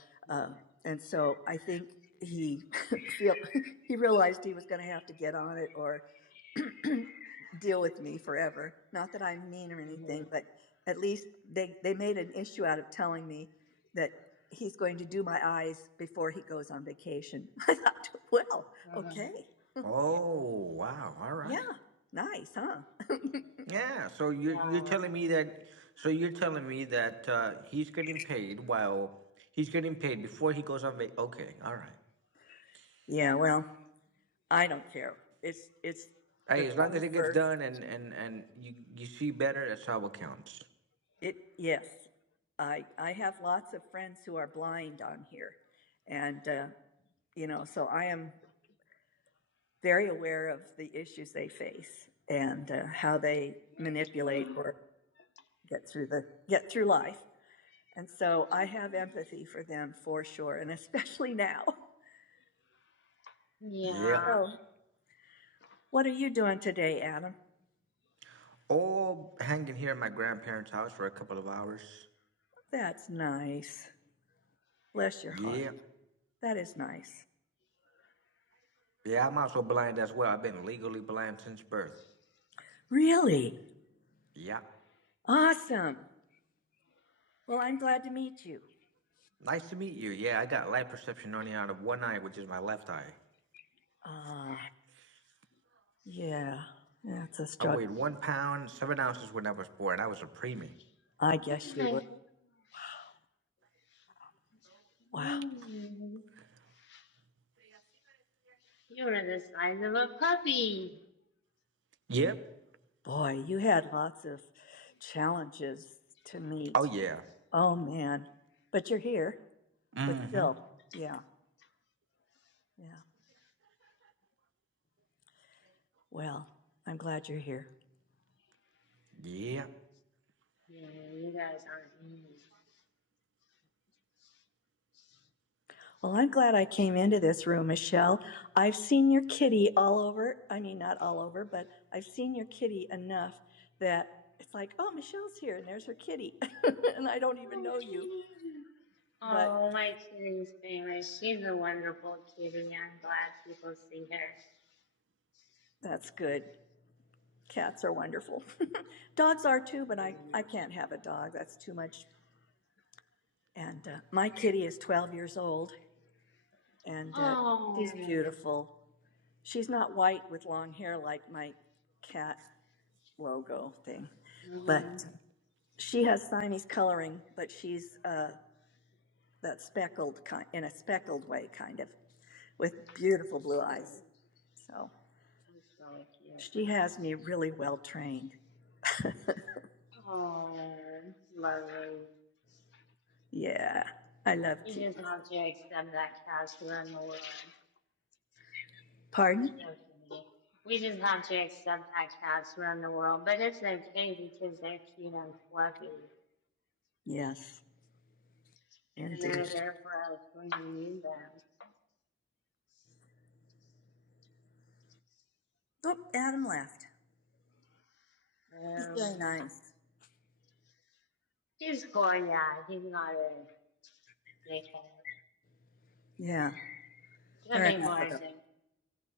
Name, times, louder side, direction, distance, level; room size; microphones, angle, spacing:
voice 1, 0.8-1.9 2.2-6.0 6.4-10.4 10.9-13.5 13.9-14.1 14.5-17.9 18.3-19.4 19.8-19.9 21.4-21.8 22.1-23.7 28.0-28.2 32.5-32.6 33.1-33.7 34.5-35.2 35.4-35.6 35.8-35.9 36.8-37.4 41.2-41.8 42.6-45.5 46.1-46.7 47.4-48.3 49.8-51.9 52.3-54.4 55.7-57.2 58.0-61.8 64.2-64.5 65.9-67.3 72.7-73.9 74.9-75.6 76.4-77.1 82.6-83.5 85.2-86.0 87.5-88.6 94.0-94.7 96.1-96.7 97.0-97.8 101.2-102.0 102.7-103.1 104.2-104.3 105.1-105.4 113.0-115.8 116.3-116.7 117.5-118.2 118.7-119.3 120.3-120.5 120.9-121.2 122.8-123.0 126.1-126.4 126.9-127.6 135.8-141.7 141.9-143.3 143.8-144.1 144.5-148.1 149.3-149.5 155.8-156.4 157.5-162.0 163.6-165.8 166.8-167.4 167.8-168.7 169.5-171.5 172.0-172.3 173.2-175.1 175.8-178.4 179.4-181.9 182.3-184.0 184.7-184.9 186.4-188.3 188.8-189.6 193.3-193.9 194.2-194.8 198.5-198.7 199.1-199.5 207.1-207.5 209.0-209.6 215.8-216.7 218.8-219.5 225.0-225.2 226.2-226.9 227.5-227.9, left 4 dB, 45° left, 0.4 m, -33 dB
voice 2, 9.8-10.3 18.9-19.3 24.5-25.0 53.8-54.6 58.3-58.5 59.0-59.1 63.6-64.4 65.6-65.7 91.4-91.5 101.4-102.2 105.1-106.2 106.9-107.0 108.9-111.0 130.7-132.4 147.4-148.6 149.2-154.3 160.0-160.5 167.1-168.3 174.4-175.0 183.6-183.9 185.5-186.5 189.9-192.1 194.6-197.6 199.6-200.2 200.6-206.1 209.1-211.3 211.6-211.7 218.5-219.5 221.6-223.5 224.5-225.0 227.4-228.5, left 4 dB, 70° left, 0.8 m, -36 dB
voice 3, 19.8-21.6 23.7-29.1 29.6-31.9 36.5-40.6 63.8-64.2 68.3-72.0 75.3-75.7 79.0-81.9 84.4-84.6 89.4-93.1 97.6-100.7 107.6-107.8 112.1-112.4 116.7-117.2 119.9-120.5 129.2-129.7, right 4 dB, 90° right, 0.8 m, -33 dB
17.0 x 17.0 x 4.2 m
head